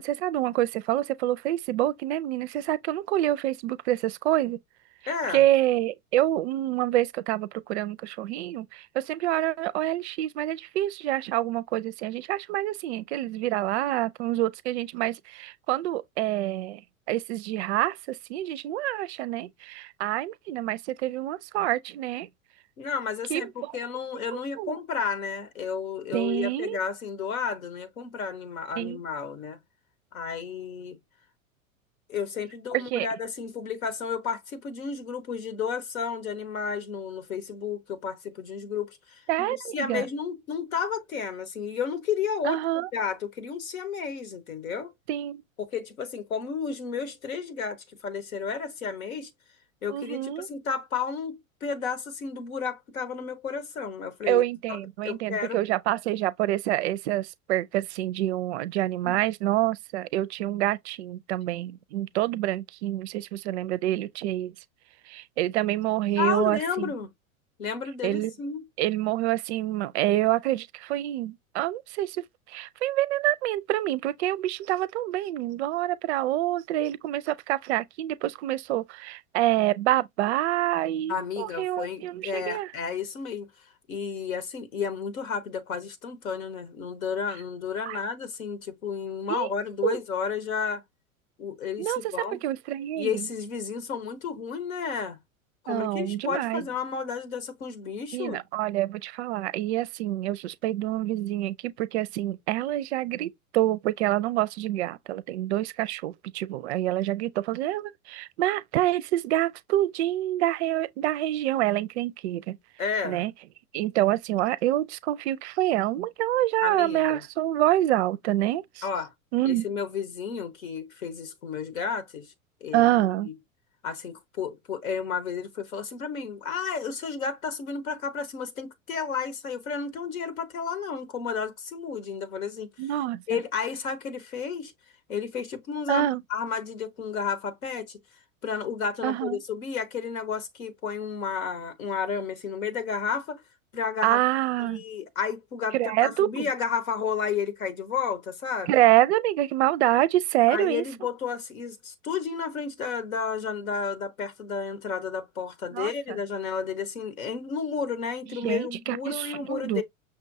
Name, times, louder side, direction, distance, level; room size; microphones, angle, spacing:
voice 1, 0.0-4.6 5.0-16.8 17.1-22.3 23.3-23.8 24.3-24.8 26.1-26.8 28.8-29.0 32.7-33.1 39.3-40.1 42.4-42.9 45.1-45.4 49.9-50.5 54.3-64.5 65.1-66.9 68.0-68.3 68.8-72.2 72.5-82.7 87.9-88.0 89.3-89.5 89.8-90.0 91.8-93.3 95.7-96.6 98.1-112.6 113.0-113.3 113.7-118.8 119.3-119.6 122.7-123.3 132.8-133.4 135.9-136.2 139.0-139.4 144.0-144.8 145.7-146.5 148.7-150.8 155.7-156.2 158.3-159.8, right 14 dB, 55° right, 0.4 m, -27 dB
voice 2, 5.1-5.4 22.8-29.6 30.1-31.0 32.1-44.9 45.6-49.3 49.8-54.4 54.7-55.6 59.0-59.2 66.2-67.1 67.6-68.7 81.1-83.5 83.9-90.8 91.4-92.4 93.0-95.2 95.6-98.4 112.8-113.2 116.6-117.2 118.8-119.1 119.4-122.3 122.6-123.3 123.8-132.7 133.3-134.7 135.1-138.0 138.4-143.4 143.7-144.2 144.6-148.8 150.5-159.8, left 6 dB, 75° left, 1.2 m, -32 dB
5.9 x 2.2 x 2.6 m
hypercardioid pair, 95°, 42 cm